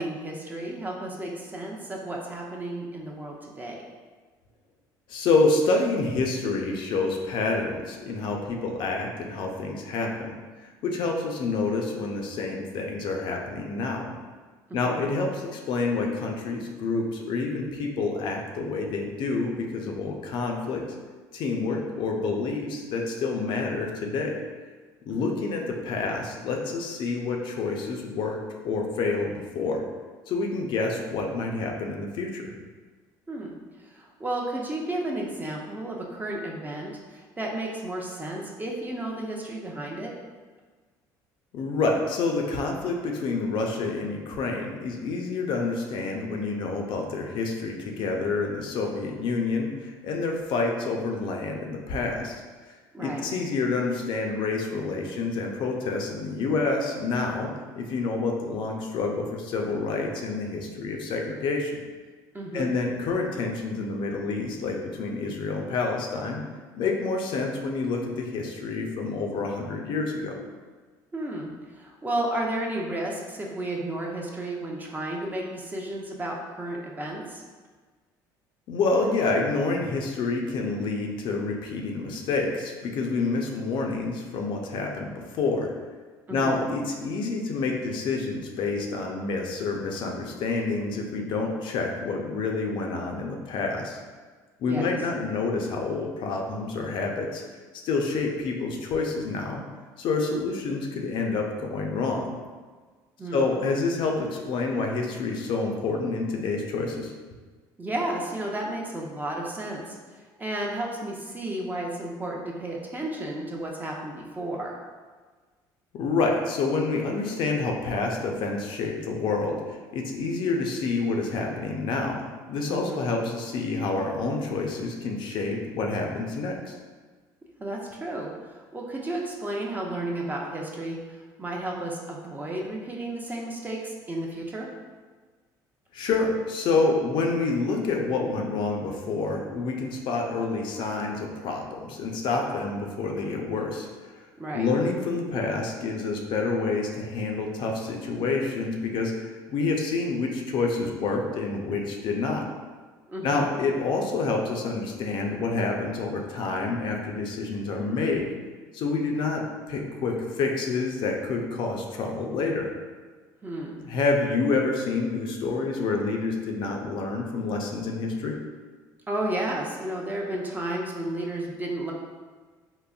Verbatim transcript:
history help us make sense of what's happening in the world today? So, studying history shows patterns in how people act and how things happen, which helps us notice when the same things are happening now. Now, it helps explain why countries, groups, or even people act the way they do because of old conflicts, teamwork, or beliefs that still matter today. Looking at the past lets us see what choices worked or failed before, so we can guess what might happen in the future. Hmm. Well, could you give an example of a current event that makes more sense if you know the history behind it? Right, so the conflict between Russia and Ukraine is easier to understand when you know about their history together in the Soviet Union and their fights over land in the past. Right. It's easier to understand race relations and protests in the U S now if you know about the long struggle for civil rights and the history of segregation. And Mm-hmm. then current tensions in the Middle East, like between Israel and Palestine, make more sense when you look at the history from over one hundred years ago. Hmm. Well, are there any risks if we ignore history when trying to make decisions about current events? Well, yeah, ignoring history can lead to repeating mistakes because we miss warnings from what's happened before. Hmm. Now, it's easy to make decisions based on myths or misunderstandings if we don't check what really went on in the past. We might Yes. not notice how old problems or habits still shape people's choices now, so our solutions could end up going wrong. Hmm. So, has this helped explain why history is so important in today's choices? Yes, you know, that makes a lot of sense and helps me see why it's important to pay attention to what's happened before. Right, so when we understand how past events shape the world, it's easier to see what is happening now. This also helps us see how our own choices can shape what happens next. Yeah, that's true. Well, could you explain how learning about history might help us avoid repeating the same mistakes in the future? Sure, so when we look at what went wrong before, we can spot early signs of problems and stop them before they get worse. Right. Learning from the past gives us better ways to handle tough situations because we have seen which choices worked and which did not. Hmm. Now, it also helps us understand what happens over time after decisions are made, so we do not pick quick fixes that could cause trouble later. Hmm. Have you ever seen news stories where leaders did not learn from lessons in history? Oh, yes. You know, there have been times when leaders didn't look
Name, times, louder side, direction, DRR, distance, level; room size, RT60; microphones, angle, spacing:
voice 1, 0.0-3.8 14.7-15.0 25.1-25.4 33.3-33.5 33.9-40.1 52.9-53.2 62.3-62.7 71.1-71.5 71.8-77.4 86.3-86.6 94.7-94.9 103.2-103.5 107.8-110.0 110.4-114.7 122.7-123.0 127.6-134.7 144.4-144.7 153.1-153.5 163.4-163.8 169.1-171.9, right 1 dB, 20° right, -1 dB, 0.5 m, -32 dB
voice 2, 5.1-10.4 10.8-14.1 14.7-20.8 21.3-24.4 25.1-28.4 28.6-29.8 30.3-32.5 41.5-52.4 53.0-57.5 57.8-61.8 62.5-66.4 66.8-70.4 78.7-85.7 86.3-94.0 94.6-97.4 97.7-99.6 100.0-102.3 103.3-107.1 115.9-126.7 135.9-143.9 144.5-152.4 153.2-158.3 158.7-162.7 163.8-168.4, left 3 dB, 60° left, 1 dB, 0.5 m, -28 dB
3.7 x 2.0 x 2.3 m, 1.4 s
supercardioid pair, 80°, 9 cm